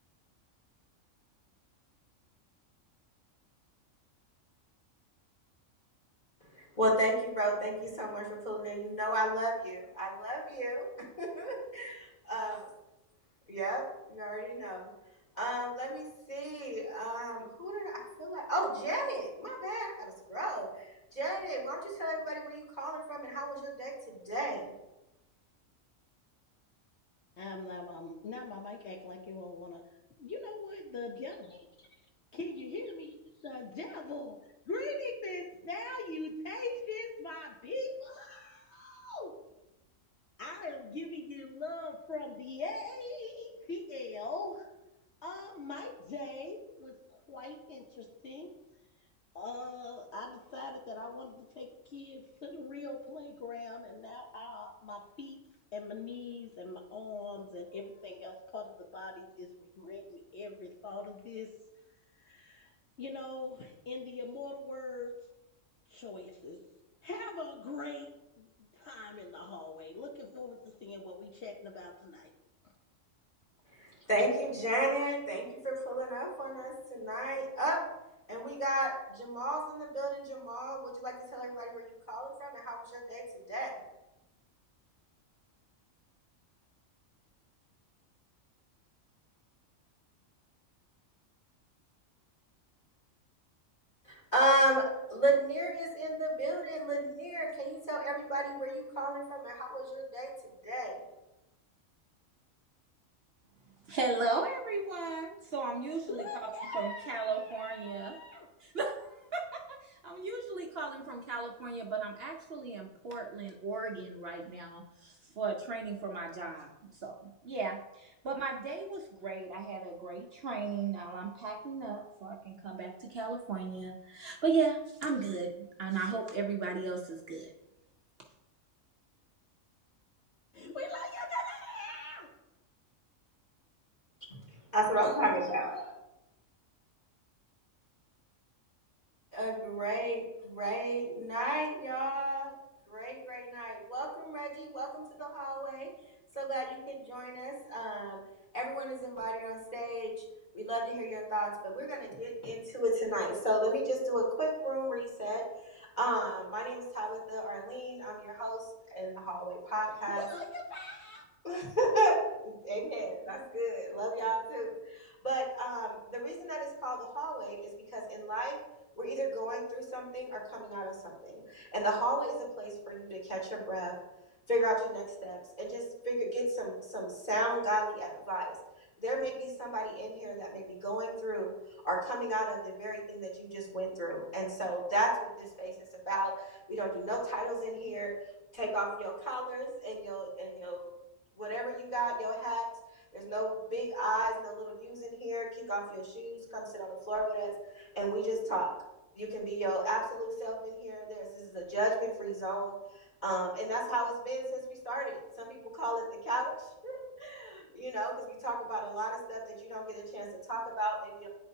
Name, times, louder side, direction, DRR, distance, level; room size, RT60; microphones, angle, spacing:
voice 1, 6.5-12.7 13.5-14.9 15.4-24.7 73.7-77.8 78.3-83.8 94.1-100.3 100.6-101.0 134.5-135.9 139.3-142.6 142.9-145.9 146.3-148.2 148.5-150.2 150.5-160.3 161.4-168.6 169.0-173.9 174.5-178.5 179.0-181.5 181.8-185.7 186.1-188.1 188.5-190.8 191.4-192.7 193.1-198.7 199.2-211.3, right 1 dB, 35° left, -4 dB, 2.3 m, -34 dB
voice 2, 27.4-29.8 30.2-31.9 32.3-33.1 33.4-34.3 34.7-39.3 40.4-44.7 45.2-48.5 49.3-55.4 55.7-61.5 62.2-62.7 63.0-65.1 65.9-66.6 67.0-68.1 68.4-68.5 68.7-72.3 106.1-108.5 130.6-132.3 160.0-161.2, left 2 dB, 60° left, 1 dB, 0.9 m, -42 dB
voice 3, 103.9-108.2 108.6-116.7 117.0-127.5, right 4 dB, 55° right, 1 dB, 0.8 m, -36 dB
10.5 x 4.4 x 2.7 m, 0.95 s
omnidirectional pair, 1.4 m